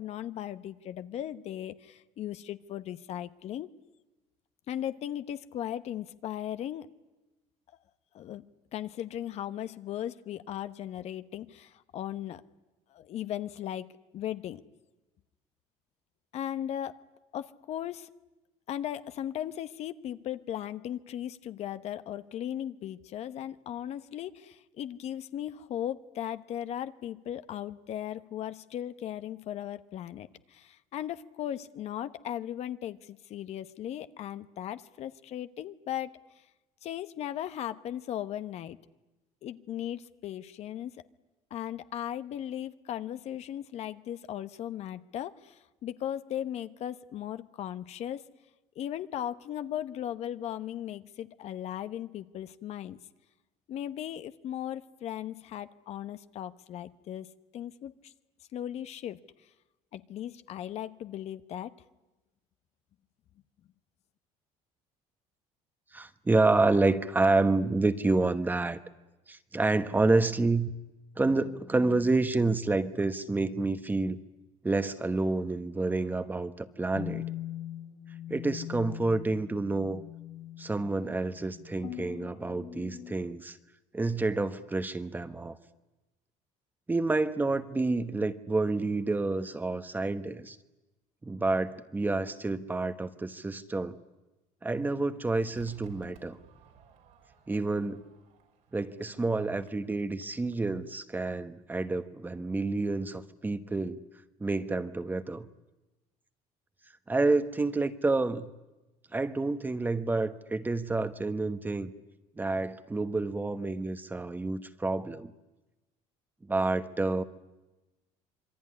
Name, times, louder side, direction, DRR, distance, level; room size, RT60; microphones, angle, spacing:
voice 1, 0.0-3.7 4.7-6.9 8.1-8.5 8.7-12.4 12.9-13.9 14.1-14.6 16.3-17.0 17.3-18.1 18.7-36.1 36.8-38.8 39.4-40.9 41.5-48.2 48.7-53.0 53.7-57.3 57.5-58.1 58.5-59.2 59.9-61.7, left 11 dB, 55° left, 11 dB, 1.1 m, -37 dB
voice 2, 65.9-68.8 69.3-70.7 71.2-74.2 74.6-77.2 78.3-80.0 80.6-83.6 83.9-85.6 86.9-90.6 91.2-93.9 94.6-96.4 97.5-98.0 98.7-104.0 104.4-105.5 107.1-108.5 109.1-111.9 112.4-115.3 116.5-117.2, right 3 dB, 15° right, 10 dB, 1.2 m, -29 dB
sound 1, 76.9-83.2, left 12 dB, 80° left, 4.0 m, -42 dB
Crowd / Fireworks, 95.6-100.9 101.2-101.3, right 6 dB, 80° right, 5.6 m, -57 dB
26.5 x 23.0 x 9.8 m, 1.1 s
cardioid pair, 120°, 13 cm